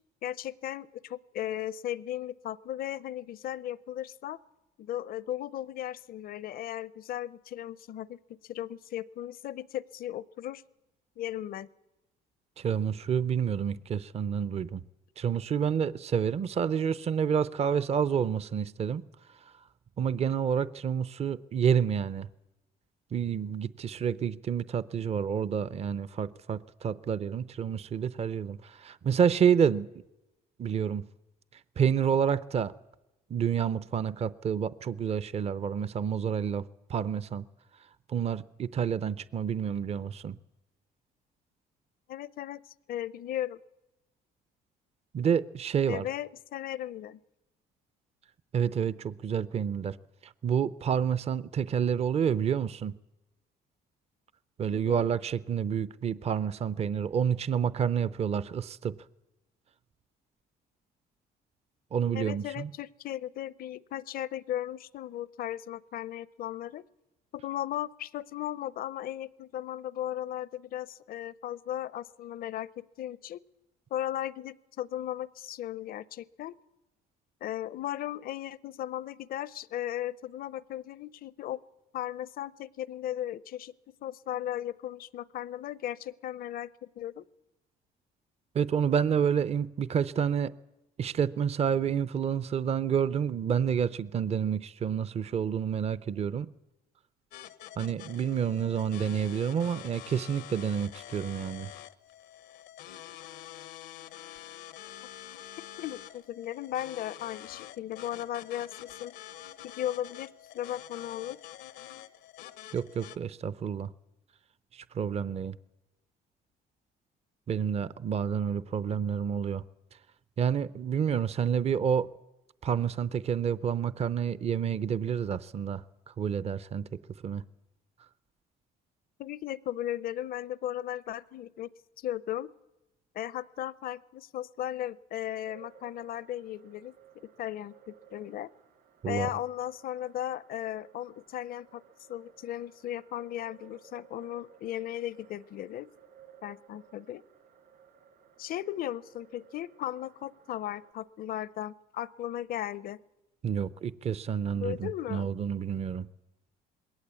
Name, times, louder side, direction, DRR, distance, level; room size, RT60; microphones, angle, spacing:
voice 1, 0.2-4.4 4.8-8.2 8.4-10.6 11.2-11.7 42.1-43.6 45.9-47.2 54.7-55.1 62.1-66.8 67.4-73.4 73.9-76.5 77.4-81.6 81.9-83.7 84.0-87.2 105.8-109.1 109.8-111.4 129.2-131.7 132.0-132.5 133.1-136.9 137.4-138.5 139.1-141.8 142.1-145.9 146.4-147.2 148.4-153.0 154.5-155.3, left 12 dB, 60° left, 20 dB, 0.7 m, -36 dB
voice 2, 12.6-14.8 15.2-19.0 20.0-22.3 23.1-29.9 30.6-31.0 31.8-32.7 33.3-37.4 38.1-40.4 45.1-46.1 48.5-50.0 50.2-52.9 54.6-59.0 61.9-62.7 88.5-90.5 91.0-96.5 97.8-101.7 112.7-113.9 114.7-115.5 117.5-119.6 120.4-122.1 122.6-126.9 127.2-127.4 139.0-139.3 153.4-156.1, right 7 dB, 40° right, 17 dB, 0.7 m, -29 dB
sound 1, 97.3-113.2, left 13 dB, 85° left, 1.0 m, -47 dB
sound 2, 135.5-150.9, right 8 dB, 65° right, 4.2 m, -59 dB
21.0 x 17.5 x 8.3 m, 0.98 s
cardioid pair, 110°, 17 cm